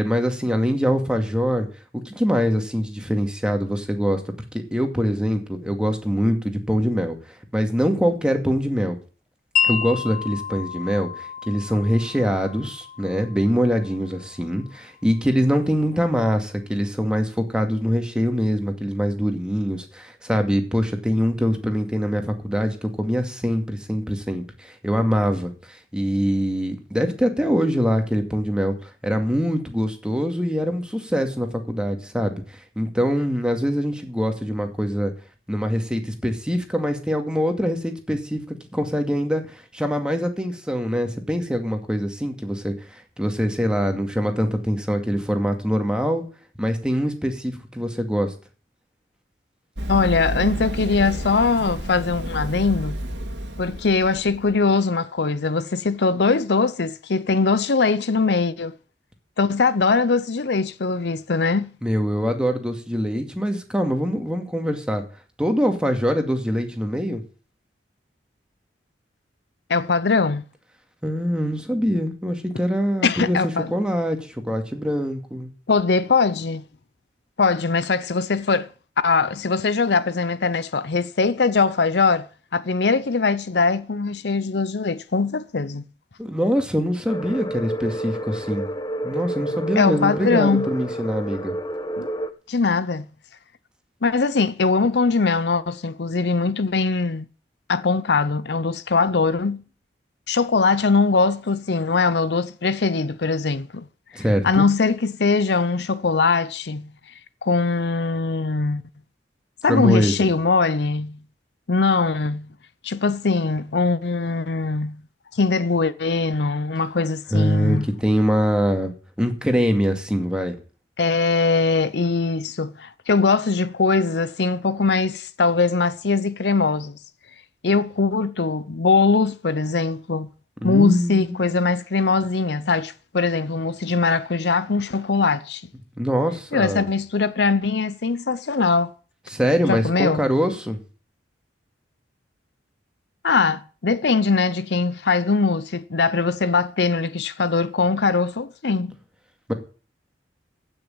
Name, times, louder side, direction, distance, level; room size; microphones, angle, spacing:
voice 1, 0.0-1.7 2.1-4.2 4.5-7.2 7.5-9.0 9.6-32.4 32.8-35.1 35.5-46.3 46.6-48.3 61.8-65.0 65.4-67.2 71.0-73.4 73.7-75.5 86.2-88.7 89.0-91.5 104.1-104.6 109.7-110.3 117.3-120.5 130.6-131.6 136.0-136.9 139.3-140.8, equal, 5° right, 2.1 m, -23 dB
Wind chime, 9.6-15.6, left 7 dB, 50° left, 0.9 m, -30 dB
Run, 49.8-54.5, equal, 85° right, 2.5 m, -30 dB
voice 2, 49.9-53.0 53.6-58.7 59.4-61.7 69.7-70.4 73.0-73.7 75.7-76.6 77.4-78.7 79.0-82.3 82.5-85.8 89.8-90.7 92.0-92.1 92.5-93.1 94.0-97.3 97.7-99.6 100.3-103.8 104.1-106.9 107.4-108.8 109.6-111.2 111.7-112.5 112.8-115.0 115.3-117.9 121.0-127.0 127.6-130.3 130.6-135.6 136.5-138.9 139.7-140.2 143.2-148.9, left 4 dB, 70° left, 0.7 m, -21 dB
sound 1, 87.1-92.3, right 1 dB, 20° left, 1.0 m, -29 dB
15.5 x 6.4 x 8.8 m
head